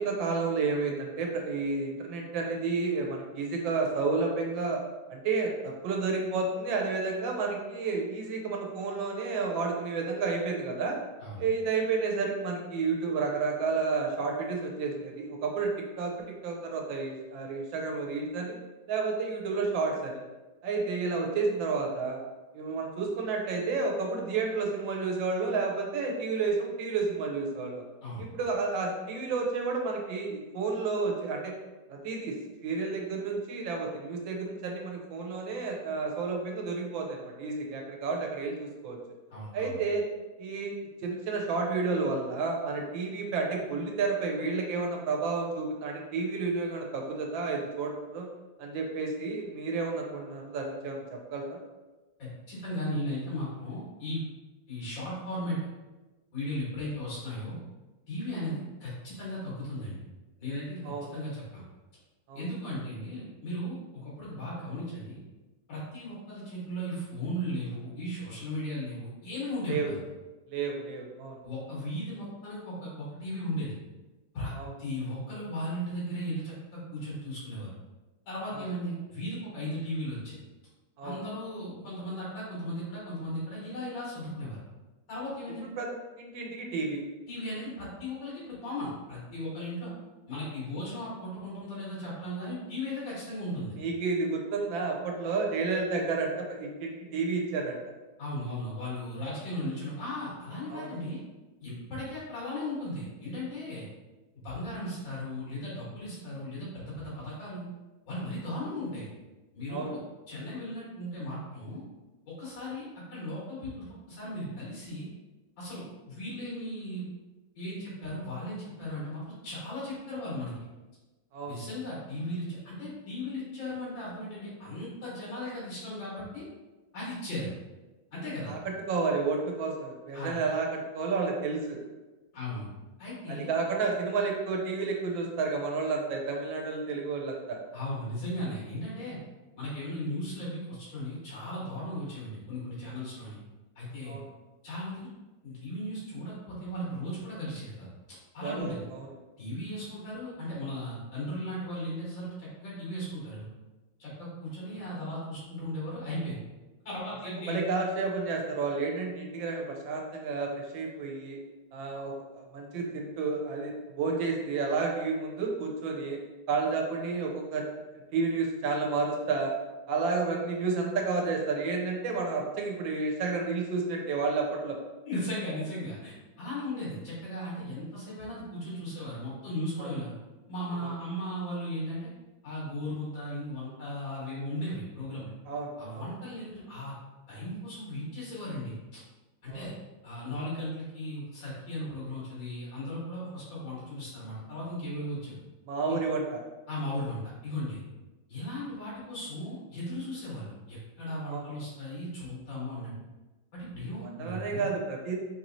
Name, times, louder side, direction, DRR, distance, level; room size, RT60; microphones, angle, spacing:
voice 1, 0.0-4.8 5.1-11.0 11.4-18.6 18.9-20.2 20.6-22.2 22.5-27.8 28.2-31.5 31.9-32.4 32.6-39.0 39.5-40.0 40.4-40.7 41.0-48.3 48.6-51.6 60.8-61.1 62.3-62.4 69.7-69.9 70.5-71.4 74.6-74.7 78.5-78.6 81.0-81.2 85.8-85.9 86.2-87.0 93.8-97.8 100.7-100.9 109.7-110.0 121.3-121.5 128.5-131.8 133.3-137.6 144.0-144.2 148.4-149.1 157.5-161.4 161.7-166.2 166.5-167.7 168.1-169.5 169.9-174.8 179.8-179.9 180.8-180.9 185.5-186.1 189.5-189.7 195.6-196.4 201.3-201.4 204.0-205.2, right 4 dB, 90° right, 1 dB, 1.4 m, -31 dB
voice 2, 39.3-39.7 52.2-54.2 54.7-55.6 56.3-57.6 58.1-60.0 60.4-61.6 62.3-65.2 65.7-70.0 71.4-73.7 74.3-77.7 78.3-80.4 81.0-84.6 85.1-85.6 87.3-89.9 90.3-93.8 98.2-101.2 101.6-103.9 104.3-107.7 108.1-109.1 109.5-110.0 110.3-111.8 112.4-112.8 113.1-115.1 115.6-117.1 117.5-120.5 121.5-126.4 126.9-127.5 128.1-128.5 130.1-130.4 132.3-132.7 133.0-133.5 137.7-139.2 139.6-143.4 143.8-144.1 144.6-145.1 145.4-147.9 148.3-148.8 149.4-153.4 154.0-156.4 156.9-157.6 175.1-180.1 180.5-182.1 182.4-185.3 185.8-186.9 187.3-189.0 189.4-189.7 190.0-195.4 195.9-196.0 196.7-197.8 198.3-202.9 203.5-204.7, left 1 dB, 80° left, -8 dB, 2.4 m, -36 dB
4.5 x 3.0 x 2.6 m, 1.2 s
omnidirectional pair, 2.0 m